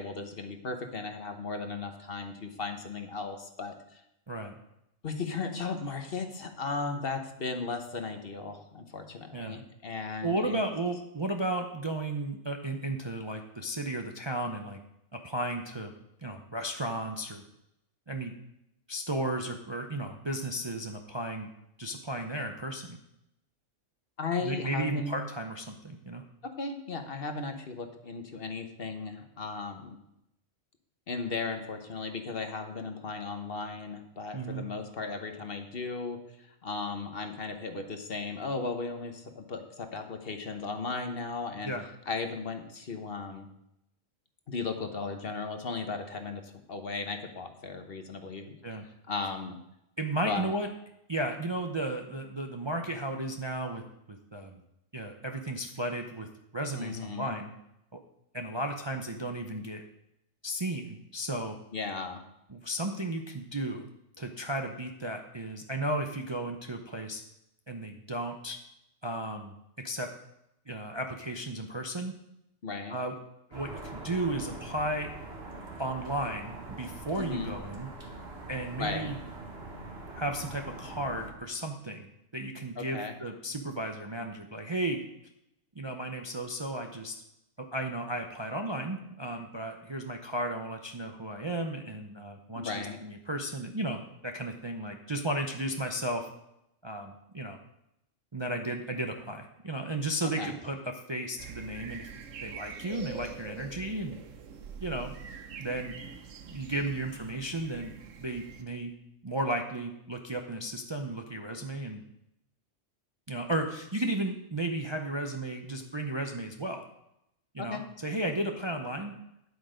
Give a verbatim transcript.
well, this is gonna be perfect and I have more than enough time to find something else. But Right. with the current job market, um, that's been less than ideal, Yeah. unfortunately. Well, And what about it's well, what about going uh, in, into like the city or the town and like applying to you know restaurants or any stores or, or you know businesses and applying just applying there in person, I May- maybe even haven't. part time or something. You know. Okay, yeah, I haven't actually looked into anything um in there, unfortunately, because I have been applying online. But for the hmm most part, every time I do, um, I'm kind of hit with the same. Oh, well, we only s- ap- accept applications online now, and Yeah. I even went to um the local Dollar General. It's only about a ten minutes away, and I could walk there reasonably. Yeah. Um, It might. You know but what? Yeah. You know the the the, the market how it is now with with um, yeah everything's flooded with resumes mhm, online, Oh, and a lot of times they don't even get seen. So yeah, something you can do to try to beat that is I know if you go into a place and they don't um, accept you know, applications in person, right. uh, what you can do is apply online before you hmm go in and Right. maybe have some type of card or something that you can give Okay. the supervisor or manager like hey you know my name's so so I just uh, I you know I applied online um, but here's my card I want to let you know who I am and uh, want you to Right. see me in person you know that kind of thing like just want to introduce myself um, you know and that I did I did apply you know and just so they Okay. could put a face to the name and if they like you and they like your energy and you know then you give them your information then they may more likely look you up in the system look at your resume and you know, or you could even maybe have your resume, just bring your resume as well. You know, Okay. say, hey, I did apply online.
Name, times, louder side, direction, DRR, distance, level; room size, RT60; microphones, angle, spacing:
voice 1, 0.0-4.0 5.0-10.6 24.2-25.2 26.4-30.0 31.1-36.2 36.6-41.7 42.1-43.5 44.5-48.6 49.1-49.6 50.2-50.5 56.7-57.3 61.7-62.2 72.6-73.0 77.1-77.5 78.8-79.1 82.8-83.1 92.6-93.0 100.2-100.5 117.6-117.8, left 4 dB, 50° left, 6 dB, 1.2 m, -36 dB
voice 2, 10.2-14.8 15.1-15.9 16.2-17.4 18.1-18.3 18.9-21.5 21.8-23.0 24.4-26.2 34.3-34.6 41.6-41.9 48.6-48.8 50.0-50.7 51.1-53.8 54.1-54.6 54.9-57.5 57.9-58.0 58.3-59.8 60.4-61.6 62.5-63.9 64.2-67.2 67.7-68.6 69.0-70.1 70.7-72.1 72.9-73.2 73.5-75.1 75.8-77.9 78.5-79.2 80.1-85.0 85.8-87.2 87.6-96.3 96.8-97.6 98.3-102.1 102.4-104.2 104.8-105.1 105.6-106.0 106.4-107.9 108.2-108.9 109.2-112.0 113.3-116.8 117.5-119.1, right 1 dB, 30° right, 4 dB, 0.6 m, -34 dB
sound 1, 73.5-81.3, right 2 dB, 50° right, 2.0 m, -43 dB
sound 2, 101.4-108.6, right 6 dB, 80° right, 1.2 m, -45 dB
10.0 x 8.0 x 5.1 m, 0.81 s
omnidirectional pair, 1.3 m